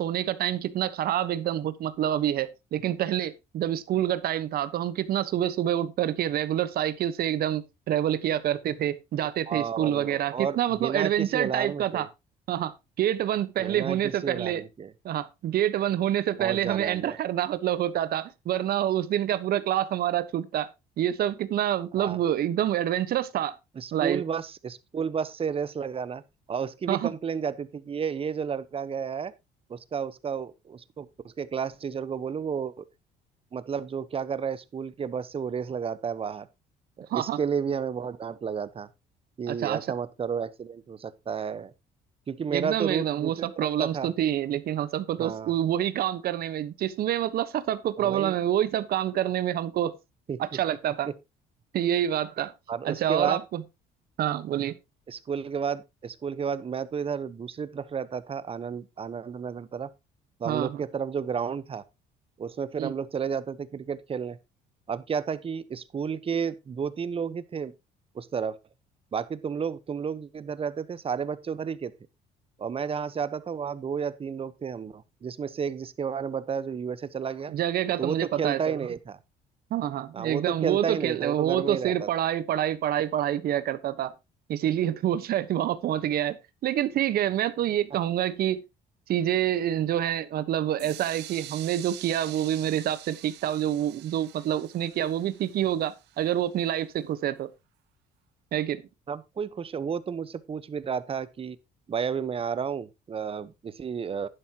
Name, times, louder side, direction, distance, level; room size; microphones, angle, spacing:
voice 1, 0.0-12.1 12.5-14.6 15.0-20.7 21.0-23.6 23.9-24.2 26.9-27.1 37.1-37.4 39.5-39.8 42.5-49.9 50.4-51.1 51.7-52.5 52.8-53.6 54.2-54.7 60.4-60.8 62.8-62.9 77.5-78.8 79.7-84.1 84.5-88.6 89.1-97.5 98.5-98.8, right 11 dB, 65° right, 1.2 m, -27 dB
voice 2, 9.5-12.1 13.6-14.9 16.4-17.2 21.9-22.2 23.8-26.2 26.5-29.3 29.7-32.8 33.5-36.5 37.0-38.9 39.4-41.7 42.3-43.5 43.8-44.1 45.2-45.5 48.0-48.4 50.3-50.4 51.0-51.1 52.7-53.4 55.1-59.9 60.4-61.8 62.4-64.4 64.9-67.7 68.1-68.6 69.1-71.9 72.6-77.5 78.0-79.2 80.1-82.1 99.1-101.6 101.9-104.3, right 6 dB, 35° right, 1.0 m, -32 dB
sound 1, 90.8-96.6, right 14 dB, 85° right, 1.2 m, -45 dB
11.0 x 10.5 x 2.9 m
cardioid pair, 110°, 17 cm